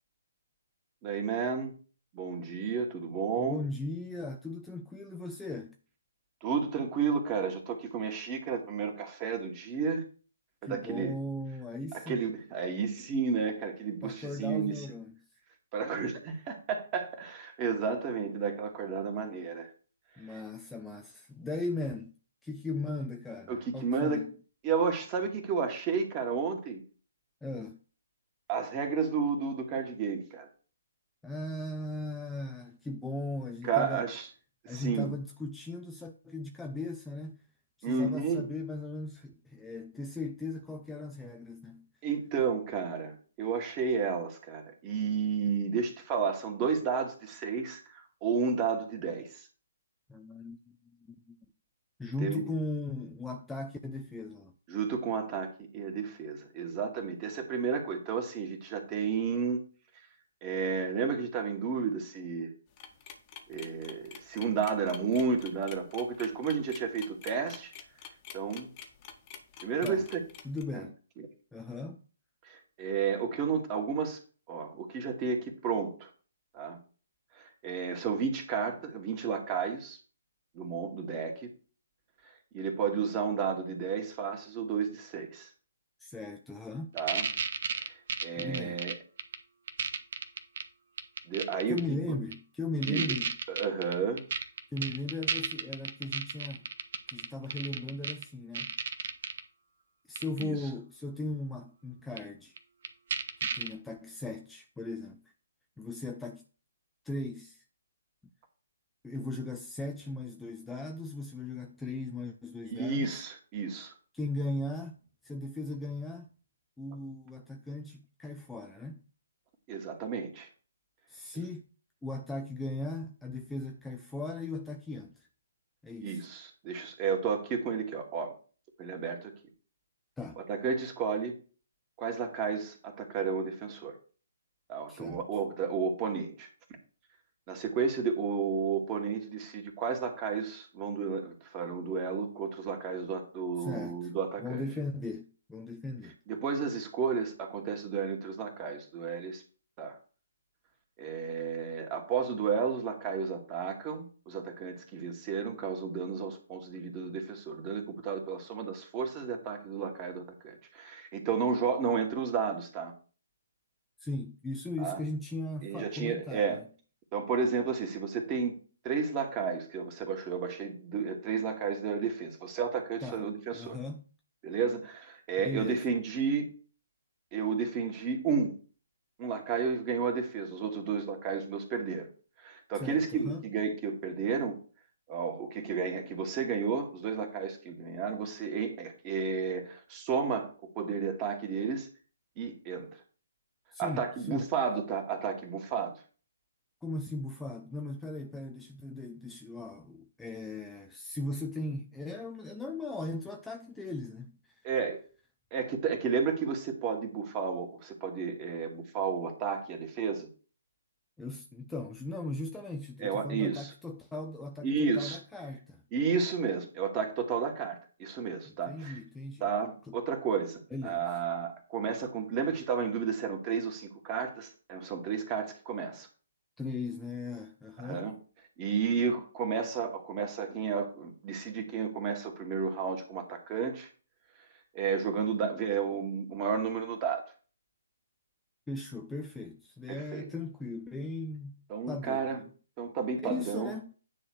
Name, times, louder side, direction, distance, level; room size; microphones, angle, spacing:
voice 1, 1.0-1.7 2.1-3.6 6.4-10.0 10.6-11.1 11.9-14.7 15.7-19.7 20.3-20.4 23.5-24.2 24.6-26.8 28.5-30.5 33.6-34.3 34.7-35.1 37.8-38.5 42.0-49.5 52.2-52.4 54.7-59.6 60.4-62.5 63.5-67.7 68.3-68.7 69.6-70.2 70.7-70.9 71.2-71.3 72.4-74.2 74.5-76.1 76.5-76.8 77.3-80.0 80.5-81.5 82.2-85.5 86.9-87.3 88.2-88.9 91.3-92.2 92.8-93.1 93.5-94.3 100.4-100.6 112.6-113.9 119.7-120.5 126.0-128.4 128.8-129.3 130.4-131.3 132.0-133.9 134.7-136.5 137.5-144.6 146.3-149.4 149.8-150.0 151.0-162.9 164.8-165.0 165.6-166.6 167.1-168.6 168.8-173.8 174.4-176.5 177.3-178.6 179.2-182.1 182.4-184.6 185.1-191.9 192.4-192.9 193.8-196.0 204.6-205.0 205.5-210.3 213.0-213.7 214.6-215.2 215.9-219.0 219.4-226.1 227.8-228.1 228.6-233.9 234.7-237.2 239.9-240.3 241.7-242.4 242.8-243.7, right 6 dB, 25° right, 2.4 m, -32 dB
voice 2, 3.4-5.8 10.6-12.3 14.0-15.2 20.2-22.1 22.4-24.3 27.4-27.8 31.2-34.0 34.7-37.4 37.8-41.9 50.1-50.8 51.1-51.4 52.0-54.5 69.8-70.0 70.4-70.9 71.5-72.0 86.0-86.9 88.4-88.8 91.7-93.3 94.7-96.6 97.1-98.7 100.1-102.5 103.4-105.2 105.8-106.4 107.0-107.6 109.0-113.2 114.1-116.3 116.8-119.0 121.1-121.7 122.0-125.3 125.8-126.3 130.2-130.4 134.9-135.3 143.6-144.1 144.4-146.2 164.0-166.6 173.0-173.2 173.5-174.0 175.4-175.8 182.7-183.4 193.7-194.5 196.8-204.6 211.2-215.8 218.5-219.5 219.9-220.0 220.7-221.0 226.6-228.1 238.7-241.6 241.9-242.5 243.2-243.9, left 2 dB, 5° left, 0.7 m, -38 dB
sound 1, 62.8-70.6, left 8 dB, 30° left, 1.6 m, -46 dB
sound 2, 87.0-89.4 89.7-90.6 91.0-91.8 92.3-92.4 92.8-98.2 98.5-99.4 100.2-100.4 102.2-102.3 102.6-102.7 102.8-103.7, right 6 dB, 55° right, 1.2 m, -32 dB
9.9 x 4.1 x 6.5 m
figure-of-eight pair, 135°, 0 cm